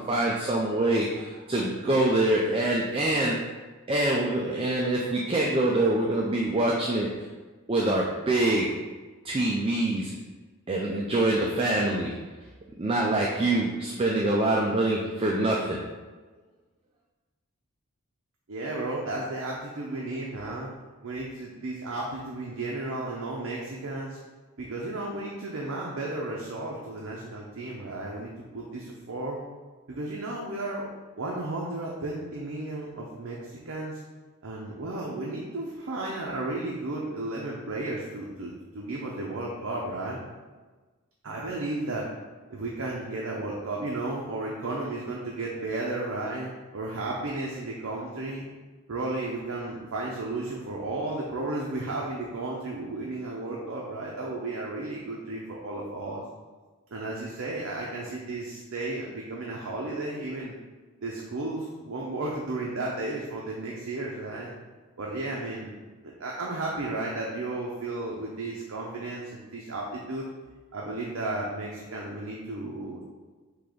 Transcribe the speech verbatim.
find some way to go there, and and and and if we can't go there, we're gonna be watching it with our big T Vs and enjoying the family, not like you spending a lot of money for nothing. Yeah, bro, that's the attitude we need, huh? We need to, this attitude in general and all Mexicans, because you know we need to demand better results to the national team, right? We need to put this effort because you know we are one hundred twenty million of Mexicans, and well, we need to find a, a really good eleven players to, to to give us the World Cup, right? I believe that if we can get a World Cup, you know, our economy is going to get better, right? Our happiness in the country. Probably we can find solution for all the problems we have in the country winning a World Cup, right? That would be a really good dream for all of us. And as you say, I can see this day becoming a holiday. Even the schools won't work during that days for the next years, right? But yeah, I mean, I- I'm happy, right, that you feel with this confidence and this aptitude. I believe that Mexicans we need to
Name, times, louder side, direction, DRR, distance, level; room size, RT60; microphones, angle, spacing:
voice 1, 0.0-3.4 3.9-7.1 7.7-8.7 9.2-10.1 10.7-12.1 12.8-15.8, right 2 dB, 25° right, -2 dB, 0.3 m, -25 dB
voice 2, 18.5-20.7 21.0-24.2 24.6-29.4 29.9-30.9 31.2-34.0 34.4-40.2 41.2-42.1 42.5-48.4 48.9-56.2 56.9-60.6 61.0-64.5 65.0-65.7 66.0-70.3 70.7-73.0, right 2 dB, 65° right, -3 dB, 0.6 m, -33 dB
3.9 x 2.8 x 4.9 m, 1.3 s
head